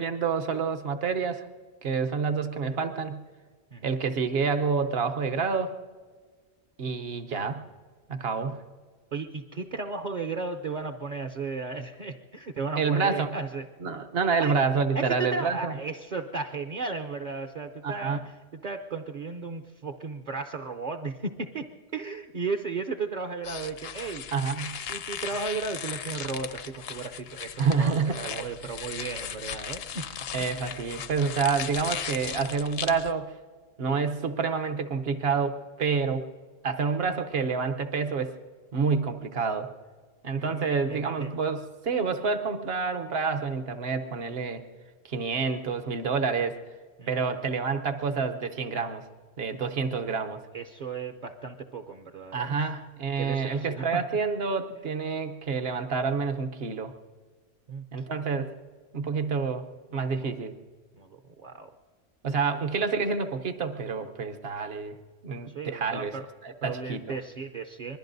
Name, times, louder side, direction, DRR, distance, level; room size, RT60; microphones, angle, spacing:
voice 1, 0.0-1.4 1.8-3.2 3.8-5.7 6.8-7.6 8.1-8.6 12.8-13.4 13.8-15.7 17.8-18.2 24.3-24.8 27.6-28.4 30.3-33.3 33.8-36.2 36.6-38.3 38.7-39.7 40.2-44.6 45.0-46.6 47.1-49.0 49.4-50.4 52.3-56.9 57.9-58.5 58.9-59.6 59.9-60.5 62.2-65.0 65.2-66.1 66.4-67.2, right 5 dB, 65° right, 8 dB, 1.1 m, -28 dB
voice 2, 9.1-13.7 14.4-14.6 14.9-21.7 21.9-24.2 24.9-30.1 40.3-41.4 47.0-47.1 50.5-52.7 53.2-54.0 57.7-58.1 60.1-60.3 61.0-61.7 62.7-62.8 65.5-66.3 66.6-68.0, right 4 dB, 50° right, 5 dB, 0.7 m, -35 dB
sound 1, 23.4-33.1, left 8 dB, 70° left, 0.9 m, -37 dB
25.5 x 21.0 x 2.6 m, 1.5 s
omnidirectional pair, 1.1 m